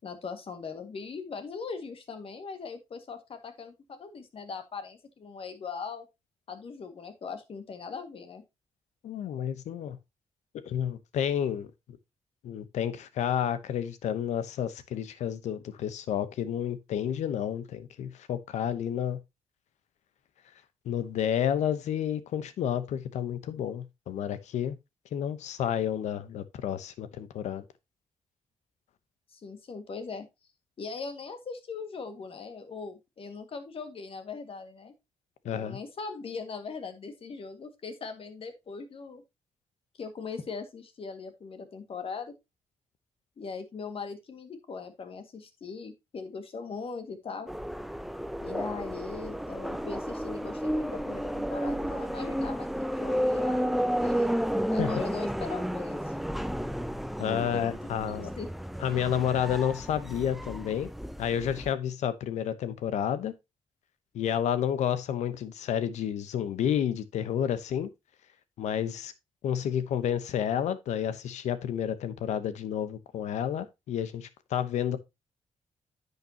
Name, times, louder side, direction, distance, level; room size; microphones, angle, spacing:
voice 1, 0.0-6.1 6.5-8.4 29.3-30.3 30.8-34.9 35.5-39.2 40.0-42.3 43.4-47.5 48.4-54.3 54.7-56.2 57.5-57.8 58.1-58.5, left 5 dB, 55° left, 1.9 m, -40 dB
voice 2, 9.0-10.0 10.7-11.7 12.4-19.2 20.8-24.8 25.1-27.6 35.4-35.8 54.8-55.0 57.2-58.3 58.8-60.9 61.2-63.3 64.1-67.9 68.6-69.1 69.4-75.0, left 9 dB, 85° left, 0.9 m, -30 dB
sound 1, 47.5-61.7, equal, ahead, 0.6 m, -32 dB
10.0 x 6.8 x 2.8 m
cardioid pair, 80°, 12 cm